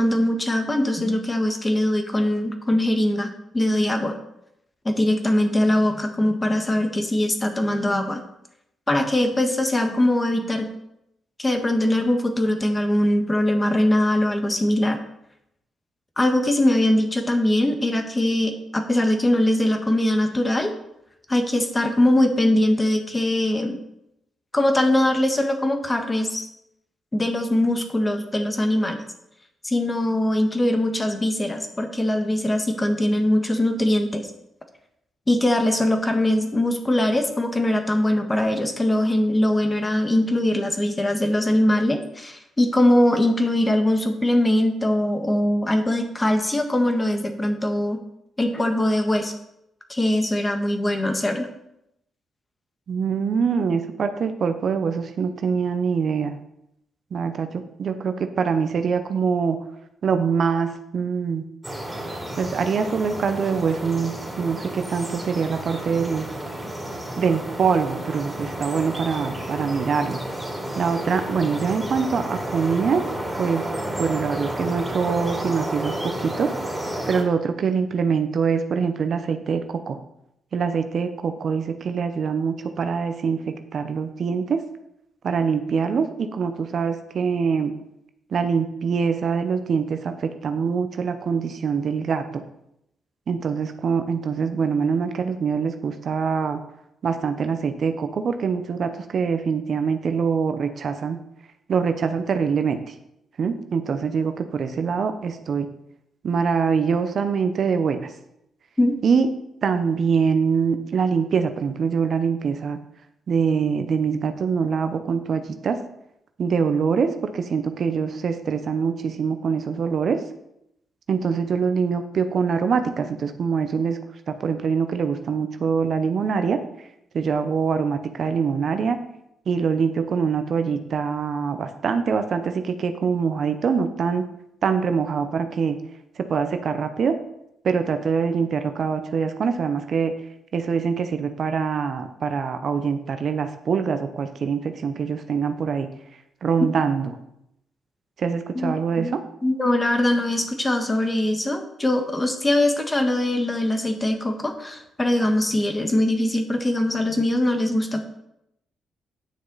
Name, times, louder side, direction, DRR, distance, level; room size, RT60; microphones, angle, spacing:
voice 1, 0.0-4.2 4.8-8.2 8.9-10.7 11.4-15.0 16.2-20.7 21.3-23.8 24.5-26.4 27.1-29.0 29.6-34.3 35.3-48.0 48.4-49.3 49.9-51.5 108.8-108.9 148.5-149.1 149.4-158.0, left 1 dB, 25° left, 5 dB, 1.5 m, -21 dB
voice 2, 52.9-56.4 57.1-59.6 60.0-61.4 62.4-66.3 67.2-70.2 70.7-73.0 73.4-73.7 74.0-76.5 77.1-80.0 80.5-84.6 85.2-87.7 88.3-92.4 93.3-96.6 97.0-101.2 101.7-102.9 103.4-105.7 106.2-108.1 109.0-109.3 109.6-112.8 113.3-115.8 116.4-120.2 121.1-124.0 124.3-126.6 127.1-129.0 129.5-134.2 134.6-135.8 136.3-137.2 137.6-140.1 140.5-145.9 146.4-147.2 148.2-149.2, right 6 dB, 60° right, 8 dB, 0.8 m, -24 dB
sound 1, 61.6-77.2, right 1 dB, 5° right, 3.1 m, -31 dB
9.6 x 6.3 x 4.0 m, 0.81 s
supercardioid pair, 50°, 0 cm